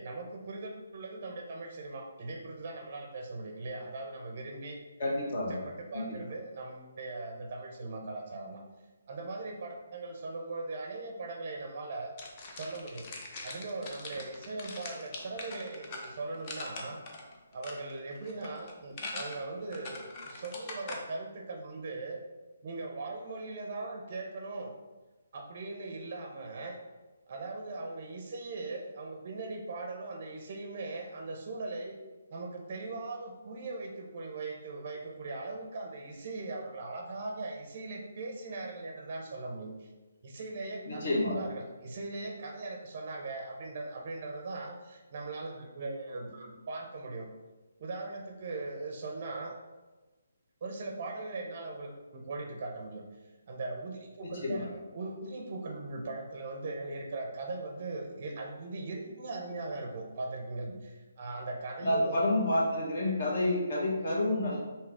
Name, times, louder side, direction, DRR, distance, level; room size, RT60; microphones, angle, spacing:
voice 1, 0.0-4.8 5.5-8.6 9.1-12.1 12.5-13.1 13.4-17.0 17.5-22.2 22.6-24.7 25.3-26.8 27.3-32.0 32.3-39.9 40.2-47.3 47.8-49.6 50.6-53.0 53.5-54.7 54.9-62.3, right 2 dB, 35° right, 2 dB, 0.5 m, -39 dB
voice 2, 5.0-5.6 5.9-6.2 40.8-41.5 54.2-54.7 61.8-64.6, left 1 dB, 45° left, -3 dB, 1.1 m, -29 dB
sound 1, 12.2-21.0, left 3 dB, 25° left, 0.4 m, -42 dB
3.7 x 2.7 x 3.4 m, 1.2 s
hypercardioid pair, 170°, 0 cm